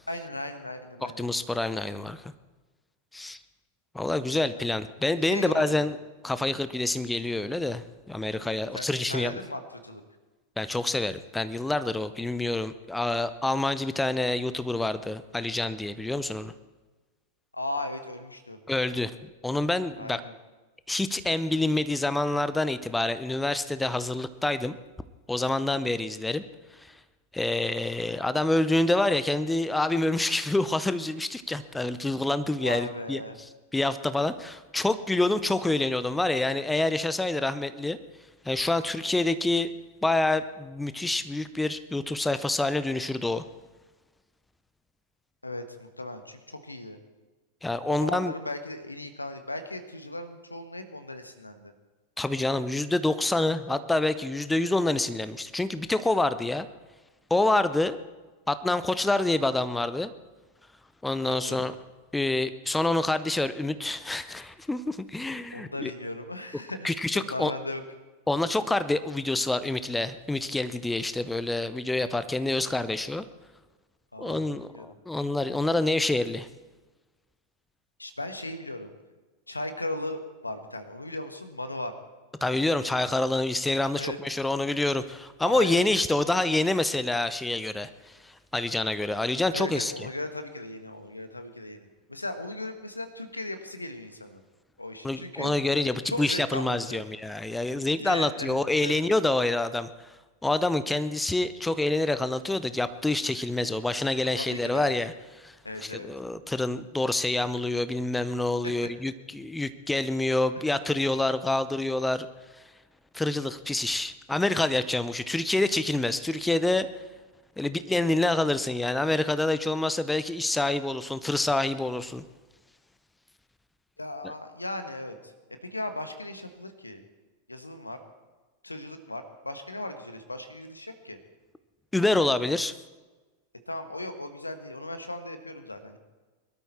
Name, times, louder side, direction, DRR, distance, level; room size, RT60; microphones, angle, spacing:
voice 1, 0.1-1.3 4.3-4.7 5.3-5.9 8.7-10.0 17.5-18.6 20.0-20.3 32.6-33.4 45.4-47.0 47.9-51.7 61.2-61.7 65.5-67.8 74.1-75.0 78.0-78.9 79.5-82.0 84.0-84.2 85.4-85.9 89.5-94.4 94.8-95.5 96.1-97.0 97.9-99.0 104.4-104.9 105.6-106.1 108.6-108.7 124.0-127.0 127.5-128.0 128.6-131.2 133.7-136.0, left 2 dB, 85° left, 9 dB, 1.4 m, -37 dB
voice 2, 1.2-2.3 3.1-3.4 3.9-5.9 6.2-9.3 10.6-16.5 18.7-19.1 19.4-20.2 20.9-24.7 25.3-26.4 26.7-26.9 27.3-33.2 33.7-38.0 38.4-39.7 40.0-43.4 47.6-48.3 52.2-56.7 57.3-58.0 58.5-60.1 61.0-61.7 62.1-65.9 66.8-67.5 68.3-73.2 74.2-76.5 82.4-89.9 95.0-100.1 100.4-105.1 105.4-105.5 105.8-112.3 113.1-116.9 117.6-122.2 131.9-132.7, left 2 dB, 5° left, 13 dB, 0.7 m, -27 dB
23.5 x 12.5 x 4.4 m, 1.2 s
figure-of-eight pair, 90°, 0 cm